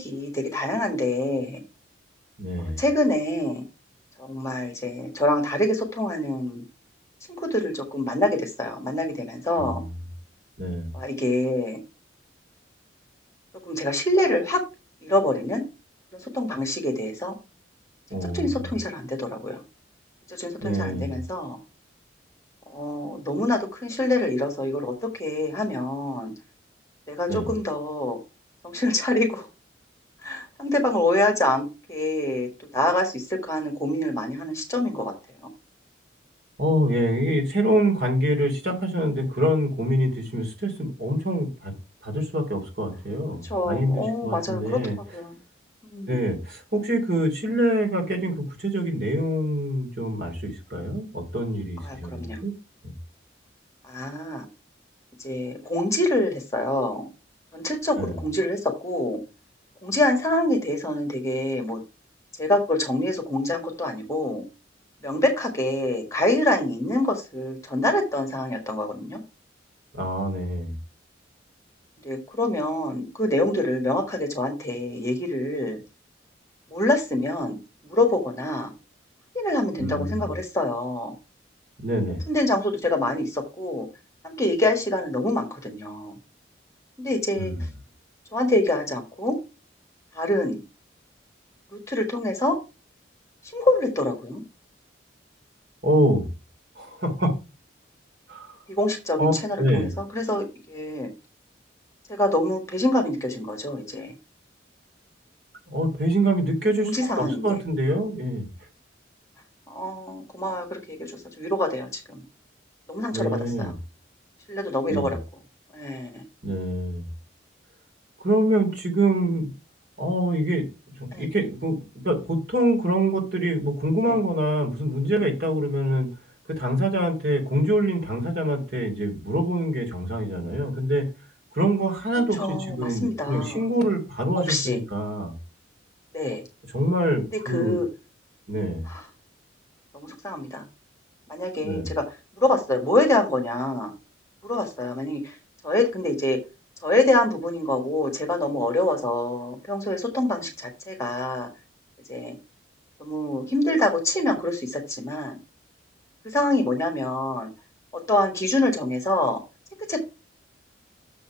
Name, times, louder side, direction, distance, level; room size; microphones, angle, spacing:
voice 1, 0.0-1.6 2.6-3.6 4.2-6.6 7.3-9.8 10.9-11.8 13.6-14.6 15.0-15.6 16.1-17.3 18.3-19.6 20.3-21.6 22.7-26.3 27.1-28.2 28.6-29.5 30.2-32.5 32.7-35.1 35.4-35.5 43.4-44.8 45.1-45.4 45.9-46.2 51.8-52.4 53.8-54.4 55.2-57.1 57.5-59.2 59.8-61.8 62.4-64.4 65.0-69.2 72.0-75.8 76.7-77.6 77.8-78.7 79.3-81.1 82.3-83.9 84.2-86.1 87.0-87.7 88.3-89.3 90.1-90.6 91.7-92.6 93.4-94.4 98.7-101.1 102.1-104.1 106.8-107.5 109.7-112.2 112.9-113.7 114.5-115.2 115.7-116.2 121.1-121.3 124.0-124.1 132.4-133.6 134.4-134.8 136.1-136.4 137.4-137.9 138.9-139.1 139.9-140.6 141.3-142.0 142.4-143.9 144.4-145.4 145.6-146.4 146.8-151.5 152.1-152.4 153.0-155.4 156.2-157.5 157.9-159.4 159.9-160.0, left 1 dB, 15° left, 1.6 m, -25 dB
voice 2, 2.4-2.8 9.6-9.8 10.6-10.9 18.1-18.7 20.6-21.2 27.3-27.5 36.6-41.7 42.0-45.0 46.1-52.5 52.8-52.9 58.0-58.2 69.9-70.7 79.8-80.3 81.8-82.2 87.4-87.6 95.8-96.3 96.8-97.3 98.3-98.6 99.2-99.3 99.6-99.9 105.7-108.5 113.1-113.7 114.9-115.1 116.4-117.1 118.2-119.5 120.0-120.6 121.1-126.1 126.5-131.0 131.5-135.4 136.7-137.8 138.5-138.8 141.6-141.9, right 1 dB, 60° right, 3.0 m, -25 dB
6.9 x 5.5 x 5.8 m
head